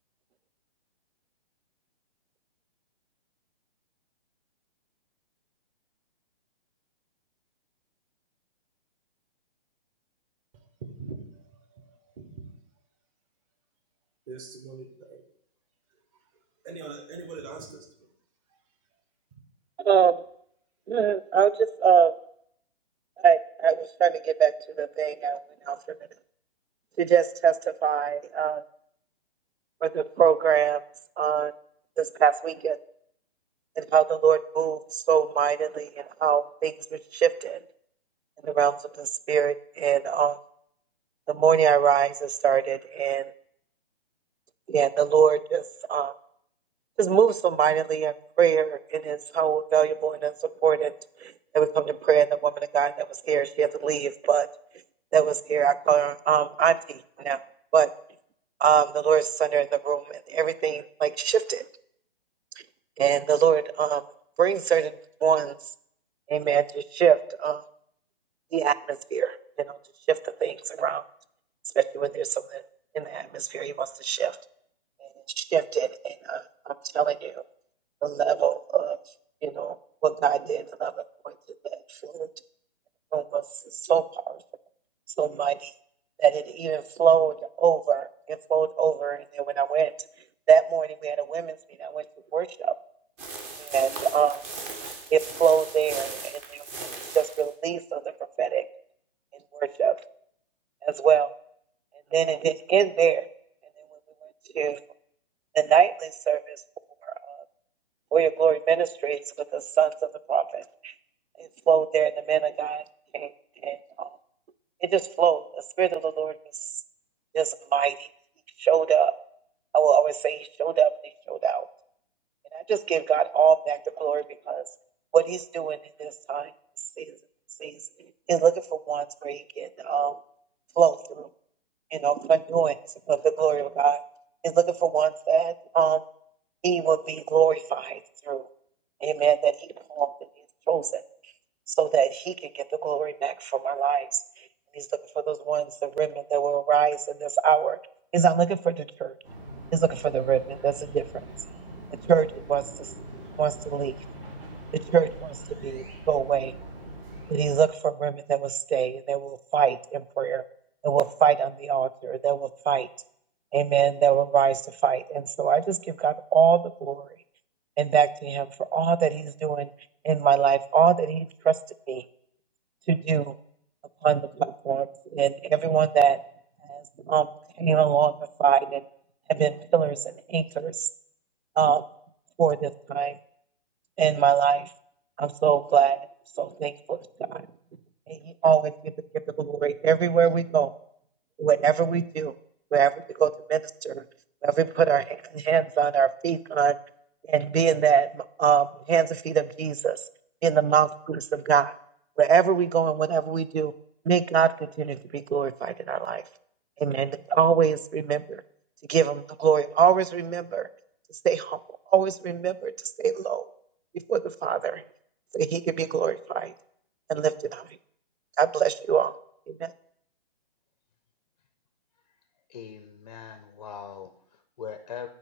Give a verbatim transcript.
Testimony time. Any other, anybody that has testimony? Um, I'll just, uh, I, I was trying to get back to the thing. I went out for a minute to just testify uh, for the programs on this past weekend and how the Lord moved so mightily and how things were shifted in the realms of the spirit. And on the morning I rise, it started, and yeah, the Lord just um, just moved so mightily in prayer, and it's how valuable and it's important that we come to prayer. And the woman of God that was here, she had to leave, but that was here. I call her um, Auntie now, but um, the Lord sent her in the room, and everything like shifted. And the Lord um, brings certain ones, amen, to shift um, the atmosphere, you know, to shift the things around, especially when there's something in the atmosphere He wants to shift. And it shifted, and uh, I'm telling you, the level of, you know, what God did, the level of anointing that flowed was so powerful, so mighty, that it even flowed over. It flowed over, and then when I went that morning, we had a women's meeting. I went to worship, and um, it flowed there, and it was just release of the prophetic in worship as well. And then it didn't end there. And then when we went to the nightly service for uh, For Your Glory Ministries with the Sons of the Prophet, it flowed there, and the men of God came, and um, it just flowed. The Spirit of the Lord was just mighty. He showed up. I will always say He showed up and He showed out. And I just give God all back the glory, because what He's doing in this time, this season, season, He's looking for ones where He can um, flow through, you know, conduits of the glory of God. He's looking for ones that um, He will be glorified through. Amen. That He called and He's chosen so that He can get the glory back from our lives. And He's looking for those ones, the remnant that will arise in this hour. He's not looking for the church. He's looking for the remnant. That's the difference. The church wants to wants to leave. The church wants to be go away. But He's looking for remnant that will stay and that will fight in prayer, that will fight on the altar, that will fight. Amen. That will rise to fight. And so I just give God all the glory and back to Him for all that He's doing in my life, all that He trusted me to do upon the platforms, and everyone that has um, came along the side and have been pillars and anchors um, for this time in my life. I'm so glad, so thankful to God. And He always gives the gift of the glory everywhere we go, whatever we do, wherever we go to minister, wherever we put our hands on our feet on, and being that um, hands and feet of Jesus, in the mouthpiece of God, wherever we go and whatever we do, may God continue to be glorified in our life. Amen. Always remember to give Him the glory. Always remember to stay humble. Always remember to stay low before the Father, so He can be glorified and lifted high. God bless you all. Amen. Amen. Wow. Wherever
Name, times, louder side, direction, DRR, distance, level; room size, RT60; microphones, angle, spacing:
voice 1, 10.5-12.5 14.3-15.2 16.6-17.9, right 4 dB, 30° right, 5 dB, 1.1 m, -42 dB
voice 2, 19.8-20.2 20.9-22.1 23.2-24.5 24.8-25.4 25.7-25.8 27.0-27.5 27.8-28.6 29.8-30.8 31.2-31.5 32.0-32.8 33.8-37.6 38.4-40.4 41.3-43.3 44.7-45.6 45.9-46.1 47.0-50.3 50.6-50.9 51.2-54.5 55.1-57.4 57.7-57.9 58.6-61.6 63.0-64.0 64.4-64.9 65.2-65.5 66.3-67.6 68.5-69.4 69.7-69.8 70.1-71.0 71.8-72.6 72.9-74.4 75.0-75.1 75.4-77.4 78.0-79.0 79.4-79.8 80.0-81.3 81.6-82.3 83.1-83.4 83.8-84.4 85.2-85.7 86.2-89.9 90.5-92.0 92.3-92.7 93.6-94.4 95.1-96.6 97.1-98.0 98.4-98.6 99.5-100.0 100.8-101.3 102.1-103.3 104.5-104.8 105.5-106.6 107.0-107.4 108.1-109.2 109.5-109.9 110.3-110.9 111.4-112.8 113.1-113.3 113.6-114.1 114.8-116.3 117.3-118.1 118.6-119.1 119.7-120.9 121.3-121.7 122.5-124.6 125.1-126.5 127.0-127.1 127.6-127.7 128.3-130.1 130.8-131.3 131.9-132.8 133.1-134.0 134.4-136.0 136.6-138.0 138.3-138.4 139.0-140.1 140.7-141.0 141.8-144.1 144.8-144.9 145.3-147.8 148.1-149.1 149.7-151.0 152.1-152.6 153.4-153.9 154.7-155.4 155.6-156.5 157.3-160.4 160.8-162.9 163.5-167.1 167.8-169.7 170.0-171.5 171.9-172.0 172.9-173.3 174.0-174.9 175.1-176.2 176.7-177.3 177.6-178.1 178.4-178.8 179.3-180.9 181.6-181.8 182.4-183.2 184.0-184.7 185.2-186.0 186.4-187.5 188.1-188.9 189.4-190.7 191.4-192.3 192.7-192.9 193.2-194.0 194.4-196.8 197.3-200.0 200.4-201.7 202.2-203.7 204.1-206.2 206.8-208.4 208.9-210.7 211.2-211.6 211.9-212.7 213.0-213.5 214.1-214.8 215.3-216.5 217.1-217.6 218.4-219.1 219.5-219.7, right 8 dB, 85° right, 17 dB, 0.5 m, -24 dB
sound 1, 93.2-97.5, right 3 dB, 15° right, 0.5 m, -38 dB
sound 2, 149.2-157.7, right 1 dB, 60° right, 2.6 m, -42 dB
voice 3, 222.5-225.1, left 8 dB, 40° left, 10 dB, 0.5 m, -41 dB
9.1 x 3.0 x 5.6 m, 0.68 s
hypercardioid pair, 145°, 32 cm